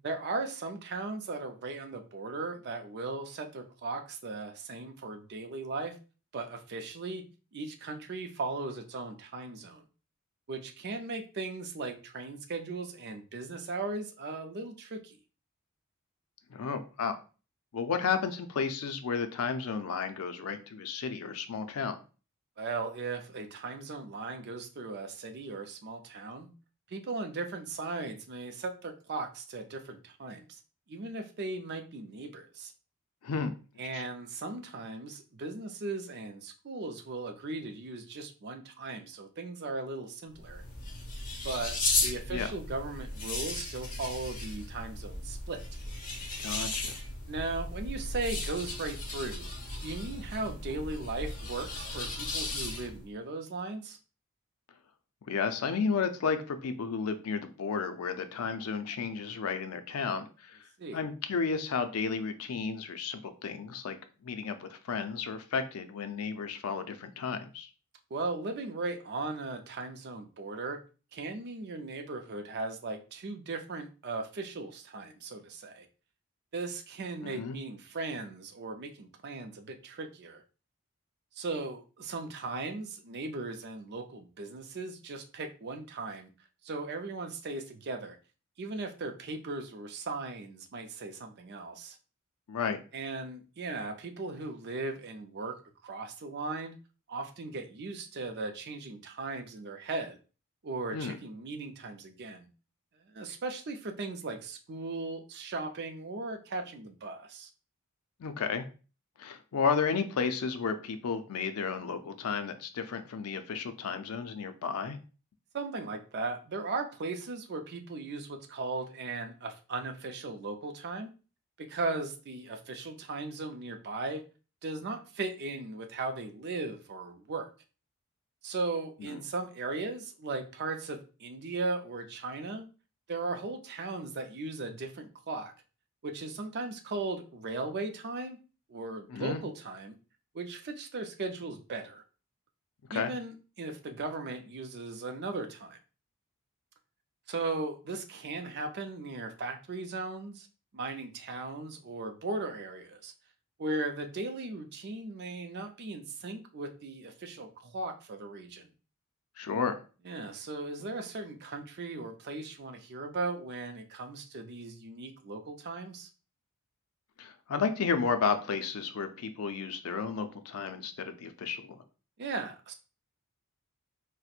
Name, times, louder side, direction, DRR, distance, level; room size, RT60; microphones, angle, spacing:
voice 1, 0.0-6.0 6.3-7.2 7.5-9.8 10.5-15.2 22.6-26.5 26.9-30.6 30.9-32.7 33.8-40.6 41.4-45.6 47.3-49.5 49.8-54.0 60.8-61.0 68.1-70.8 71.1-75.9 76.5-80.4 81.4-86.3 86.6-88.2 88.6-92.0 92.9-95.6 95.8-96.8 97.1-100.2 100.6-102.5 103.0-107.5 115.5-121.1 121.6-124.2 124.6-127.5 128.4-132.7 133.1-135.5 136.0-138.4 138.7-139.9 140.3-142.0 142.9-145.8 147.3-150.5 150.7-153.1 153.6-158.7 160.0-166.1 172.2-172.7, right 3 dB, 50° right, 5 dB, 0.5 m, -37 dB
voice 2, 16.5-17.2 17.7-22.0 33.2-33.5 33.9-34.0 42.3-42.5 46.4-47.0 55.3-60.6 60.9-64.0 64.2-67.7 77.2-77.6 92.5-92.8 100.9-101.2 108.2-108.7 109.2-115.0 129.0-129.2 139.1-139.4 142.9-143.1 159.4-159.8 167.2-171.8, left 5 dB, 85° left, 9 dB, 0.4 m, -32 dB
sound 1, 40.3-53.1, left 2 dB, 40° left, 0.9 m, -36 dB
4.2 x 2.1 x 2.4 m, 0.34 s
head